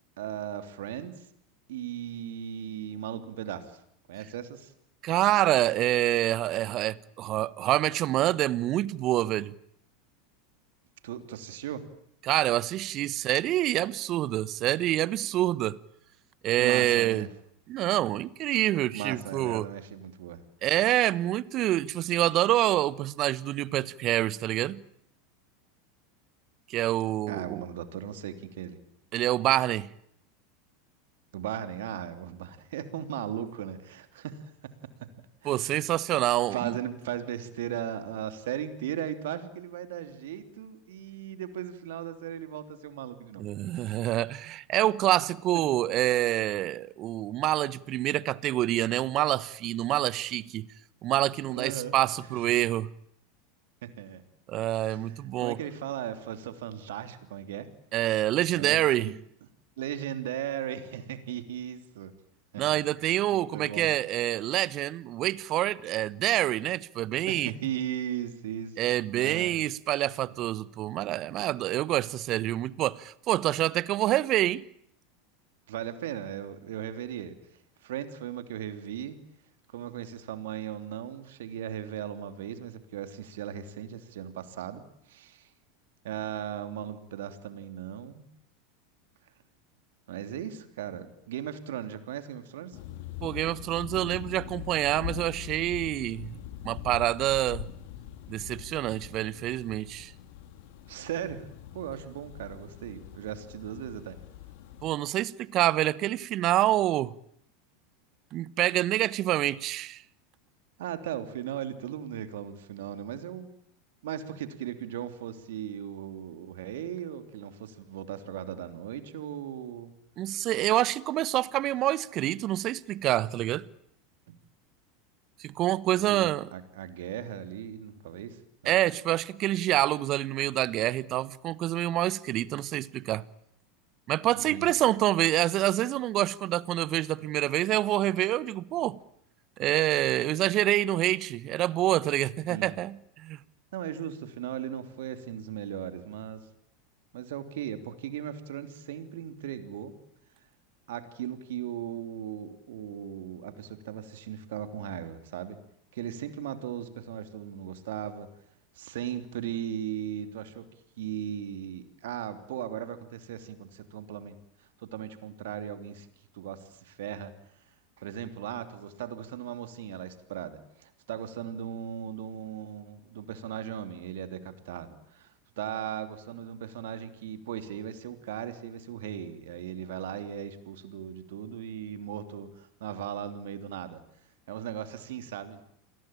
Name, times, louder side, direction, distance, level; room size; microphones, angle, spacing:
voice 1, 0.2-1.3 1.7-3.8 4.1-4.7 11.0-11.8 16.6-17.3 18.9-20.4 27.3-28.8 31.3-34.7 35.0-35.1 35.4-35.8 36.5-43.4 43.8-43.9 51.5-51.9 52.3-52.4 53.8-54.2 54.9-57.7 58.5-59.1 59.8-62.1 62.5-62.8 63.3-63.9 67.3-68.7 69.2-69.6 75.7-77.3 77.8-79.2 79.7-84.8 85.1-85.5 86.0-88.3 90.1-92.8 100.9-101.5 101.7-104.2 110.8-113.5 114.0-119.9 124.3-124.4 126.0-128.8 134.3-134.8 142.5-142.7 143.7-146.5 147.1-149.9 150.9-155.6 155.9-158.3 158.7-160.6 161.0-164.4 164.8-166.1 166.3-167.3 168.0-175.3 175.6-184.0 184.5-185.6, right 10 dB, 70° right, 3.2 m, -37 dB
voice 2, 5.0-9.5 12.2-15.8 16.4-17.3 17.7-19.7 20.6-24.8 26.7-27.6 29.1-29.9 35.4-36.7 43.4-50.7 51.0-52.9 54.5-55.6 57.9-59.1 62.6-67.5 68.8-74.6 93.2-96.4 96.6-97.7 98.3-100.1 104.8-107.1 108.3-110.0 120.2-123.7 125.4-126.5 128.6-133.2 134.1-139.0 139.6-143.4, right 14 dB, 45° right, 1.1 m, -27 dB
sound 1, 92.7-104.9, left 11 dB, 60° left, 3.2 m, -42 dB
29.5 x 23.0 x 8.8 m
hypercardioid pair, 85°, 0 cm